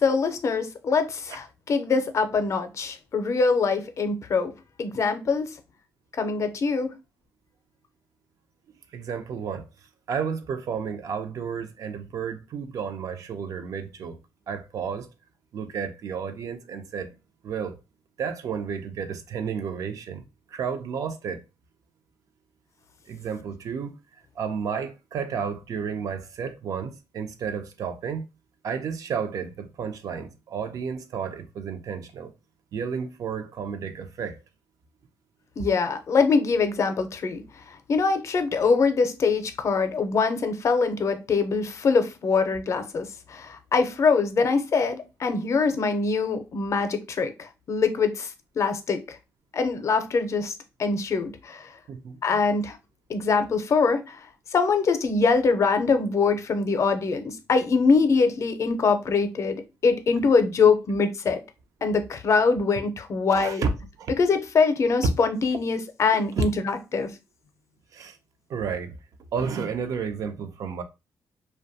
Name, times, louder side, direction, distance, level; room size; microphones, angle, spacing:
voice 1, 0.0-4.5 4.8-5.5 6.2-6.9 35.6-37.4 37.9-48.3 48.6-49.2 49.5-50.5 50.8-51.7 52.2-52.8 53.1-54.2 54.5-61.4 61.8-63.6 64.2-67.1, left 4 dB, 50° left, 0.5 m, -23 dB
voice 2, 8.9-9.7 10.1-14.2 14.5-15.1 15.5-17.1 17.4-17.8 18.2-20.2 20.5-21.4 23.1-23.9 24.4-28.2 28.6-32.3 32.7-34.4 51.9-52.4 63.3-63.7 64.0-64.1 65.0-65.1 66.4-66.5 67.9-68.2 68.5-68.9 69.3-70.8, right 6 dB, 65° right, 0.5 m, -31 dB
2.5 x 2.2 x 2.6 m
cardioid pair, 70°, 6 cm